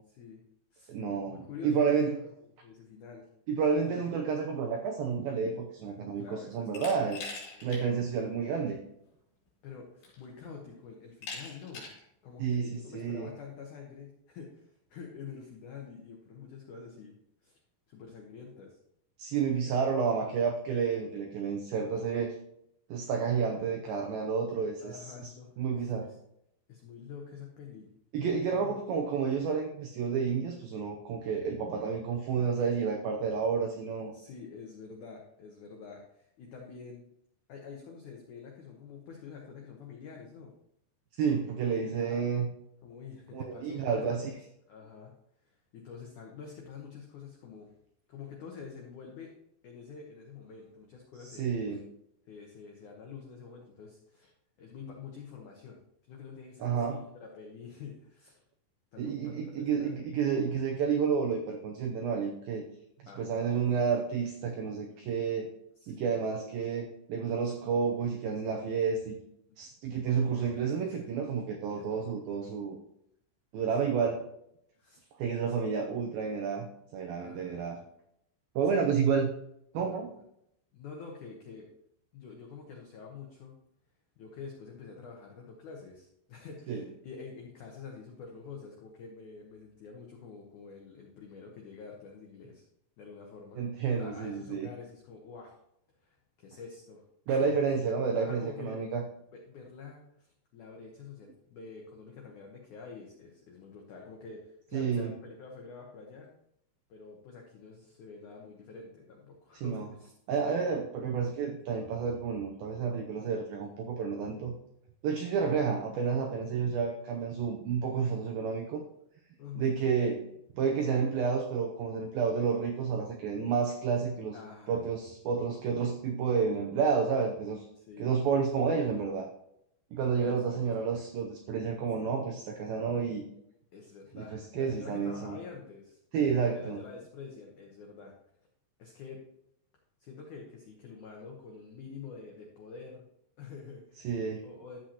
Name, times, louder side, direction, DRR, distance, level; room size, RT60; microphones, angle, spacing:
voice 1, 0.1-0.4 0.7-0.9 1.2-2.0 2.6-3.3 3.9-4.0 6.1-6.8 7.6-8.0 9.6-11.9 12.2-17.6 17.9-18.8 24.8-26.2 26.7-28.7 34.1-37.0 37.5-40.5 41.9-42.2 42.8-44.4 44.7-45.1 45.4-47.7 48.1-49.3 49.6-51.8 52.3-54.3 54.6-55.8 56.0-58.4 58.9-60.0 63.1-63.4 65.8-66.3 70.5-71.1 71.7-72.2 73.8-74.0 74.8-75.1 75.4-75.7 77.2-77.6 78.6-78.8 79.7-80.0 80.7-81.7 82.1-83.6 84.2-92.6 93.0-93.7 94.0-95.6 96.0-97.8 98.1-98.8 99.3-106.3 106.9-110.1 110.5-110.8 119.4-119.7 124.3-124.8 127.7-128.1 130.2-130.6 133.7-136.0 136.5-138.1 138.8-139.2 140.0-143.0 143.4-144.1 144.4-144.8, left 5 dB, 85° left, 0 dB, 1.7 m, -47 dB
voice 2, 0.9-1.4 1.6-2.2 3.5-8.8 12.4-13.3 19.2-22.3 22.9-25.3 25.6-26.1 28.1-34.2 41.2-42.5 43.3-44.2 51.2-51.8 56.6-57.0 59.0-62.6 63.2-65.5 65.9-69.2 69.6-72.8 73.5-74.2 75.2-76.7 76.9-77.8 78.6-79.3 79.7-80.1 86.7-86.8 93.6-94.7 97.3-99.0 104.7-105.1 109.5-109.9 110.3-114.5 115.0-118.8 119.6-120.2 120.6-124.4 124.7-127.7 128.0-129.3 129.9-133.2 134.1-135.4 136.1-136.8 144.0-144.4, right 6 dB, 85° right, 3 dB, 2.1 m, -30 dB
Glass, 6.7-7.8 8.2-8.3 9.5-9.6 10.0-10.4 11.2-12.0, left 4 dB, 50° left, 4.1 m, -42 dB
12.0 x 7.6 x 2.9 m, 0.76 s
omnidirectional pair, 5.2 m